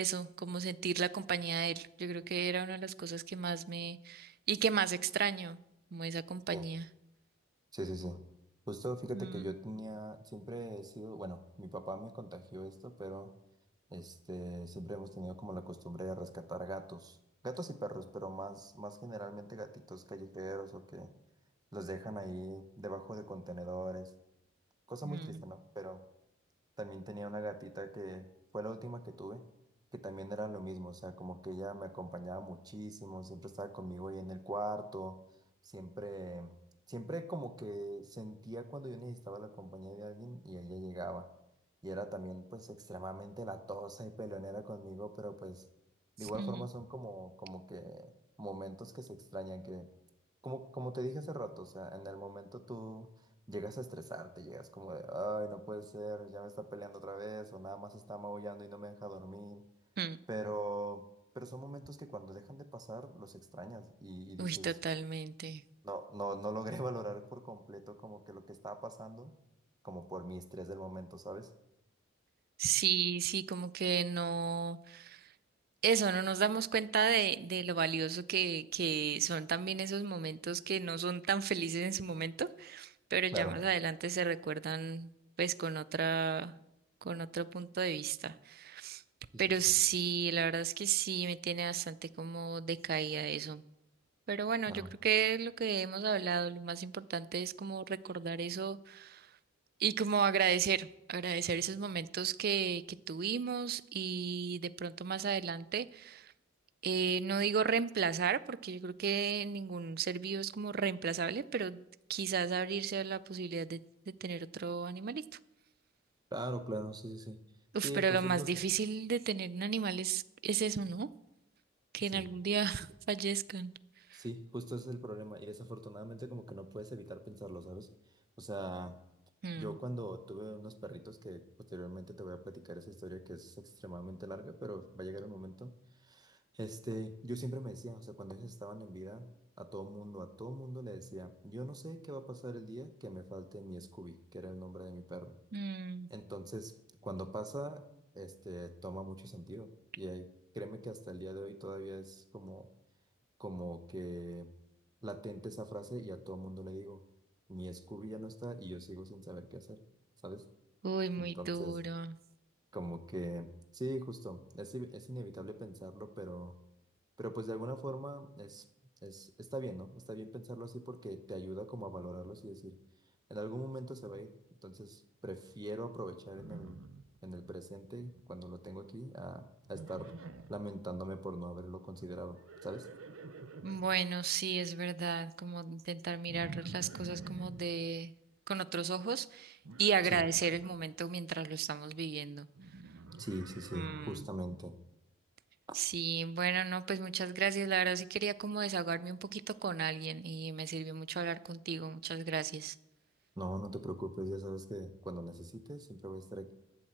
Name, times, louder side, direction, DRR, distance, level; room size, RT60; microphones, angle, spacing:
voice 1, 0.0-5.6 5.9-6.9 9.1-9.5 25.0-25.4 46.2-46.7 60.0-60.2 64.4-65.6 72.6-75.3 75.8-85.1 85.4-86.5 87.0-89.0 89.4-93.6 94.3-99.3 99.8-106.3 106.8-111.8 112.1-115.2 117.7-121.1 121.9-123.7 124.1-124.2 129.4-129.8 145.5-146.1 160.8-162.1 183.6-188.1 188.5-192.5 193.7-194.2 195.7-202.7, right 6 dB, 45° right, 17 dB, 0.4 m, -34 dB
voice 2, 7.7-8.2 8.7-13.4 13.9-17.2 17.4-21.1 21.7-24.1 24.9-26.0 26.8-28.3 28.5-29.5 29.9-35.2 35.6-36.5 36.9-41.3 41.8-45.6 46.2-48.1 48.4-49.9 50.4-53.1 53.5-59.6 60.3-61.0 61.3-64.7 65.8-69.3 69.8-71.5 83.3-83.6 89.3-89.6 94.7-94.9 116.3-117.4 117.8-118.5 122.1-122.3 124.1-127.9 128.4-129.0 129.5-135.7 136.0-139.3 139.6-145.4 146.1-146.7 147.0-147.8 148.1-149.7 150.0-152.7 153.4-154.5 155.0-157.0 157.5-159.8 160.2-160.4 161.2-161.8 162.7-166.6 167.2-168.6 169.0-172.8 173.3-174.3 174.6-176.8 177.2-180.1 180.5-182.9 190.1-190.2 193.2-194.7 203.4-206.5, right 1 dB, 20° right, 9 dB, 0.9 m, -42 dB
Livestock farm animals working animals, 176.3-177.6 177.8-178.4 179.7-180.7 182.2-184.0 186.3-187.7 189.6-190.8 192.6-194.3, right 3 dB, 90° right, 0.7 m, -48 dB
12.5 x 7.8 x 7.5 m, 0.85 s
head